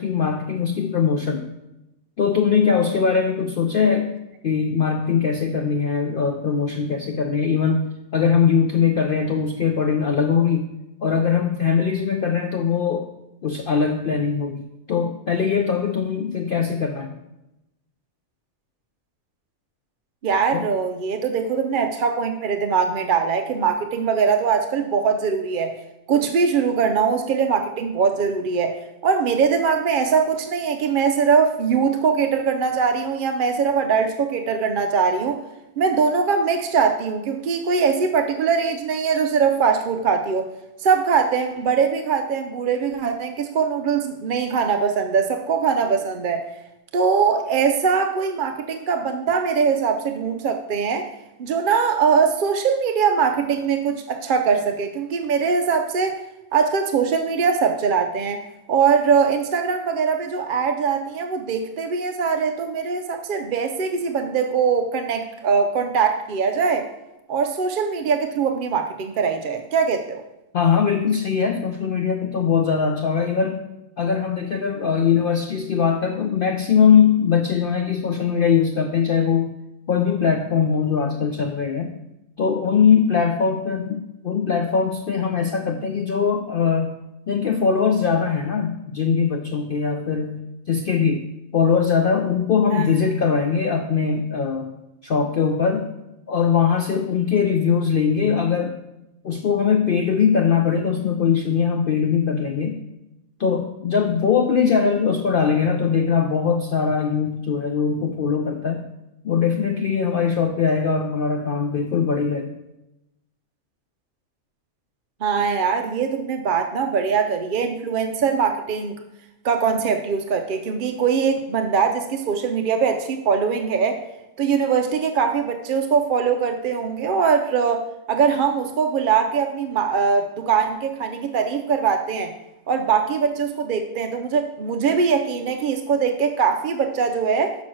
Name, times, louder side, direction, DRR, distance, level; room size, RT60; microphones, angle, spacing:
voice 1, 0.0-1.5 2.2-4.1 4.4-10.7 11.0-13.1 13.4-17.1 20.5-20.7 70.5-73.7 74.0-79.5 79.9-82.0 82.4-86.9 87.3-91.3 91.5-94.7 95.0-95.9 96.3-98.8 99.2-102.8 103.4-108.8 109.2-112.5, left 6 dB, 65° left, 4 dB, 0.5 m, -21 dB
voice 2, 20.2-25.7 26.1-35.4 35.8-40.5 40.8-46.4 46.9-51.1 51.4-56.2 56.5-58.4 58.7-66.9 67.3-70.2 92.7-92.9 115.2-119.0 119.4-124.0 124.4-132.3 132.7-137.6, right 6 dB, 65° right, 5 dB, 0.5 m, -21 dB
6.1 x 5.8 x 6.1 m, 0.93 s
omnidirectional pair, 1.5 m